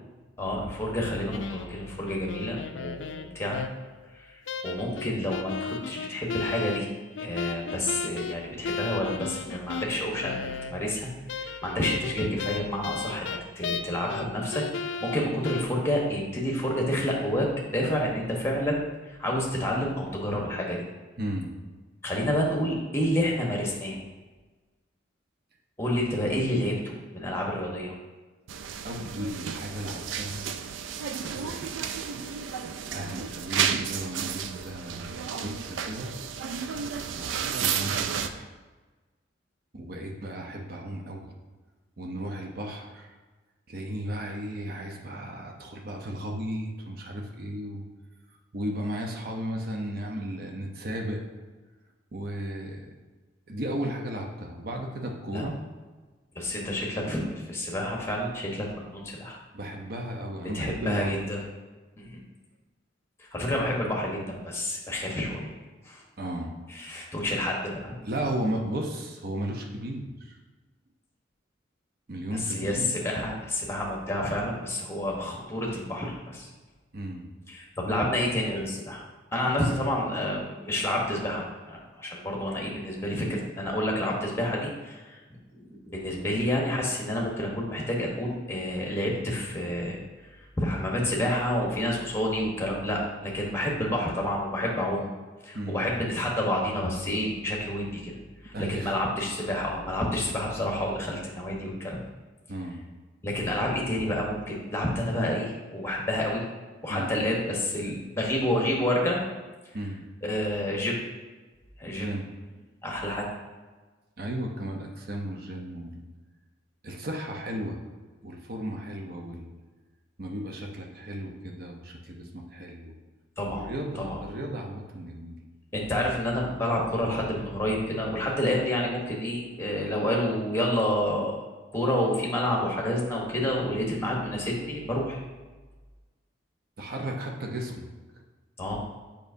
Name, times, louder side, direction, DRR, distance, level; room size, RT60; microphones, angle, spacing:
voice 1, 0.4-3.6 4.1-6.9 7.2-20.8 22.0-24.0 25.8-27.9 55.3-55.4 56.3-59.4 60.5-61.4 62.0-62.2 63.2-65.5 65.8-66.0 66.7-68.0 72.5-76.5 77.5-79.0 79.3-85.2 85.6-90.0 90.6-95.1 95.4-98.1 98.4-102.0 103.2-106.4 106.8-109.2 110.3-111.0 111.8-112.1 112.8-113.2 123.4-123.6 124.0-124.2 125.7-131.4 131.7-135.2 138.6-138.7, left 1 dB, 15° left, -2 dB, 1.0 m, -29 dB
sound 1, 1.3-4.0 4.5-11.0 11.3-14.3 14.5-15.6, left 5 dB, 70° left, 0.4 m, -35 dB
voice 2, 21.2-21.5 28.8-30.5 31.2-31.8 32.9-36.1 37.1-38.5 39.7-41.3 42.0-43.1 43.7-47.8 48.5-51.2 52.1-52.9 53.5-55.6 59.5-61.2 66.2-66.5 68.0-70.4 72.1-72.9 76.9-77.3 95.5-95.9 98.5-99.0 102.5-102.8 106.9-107.1 109.7-110.0 111.9-112.3 114.2-116.0 116.8-117.8 118.2-119.5 120.2-123.0 123.5-125.4 136.8-137.9, right 1 dB, 50° right, 1 dB, 0.7 m, -35 dB
sound 2, 28.5-38.3, right 7 dB, 80° right, 0.4 m, -32 dB
7.2 x 5.2 x 2.7 m, 1.3 s
head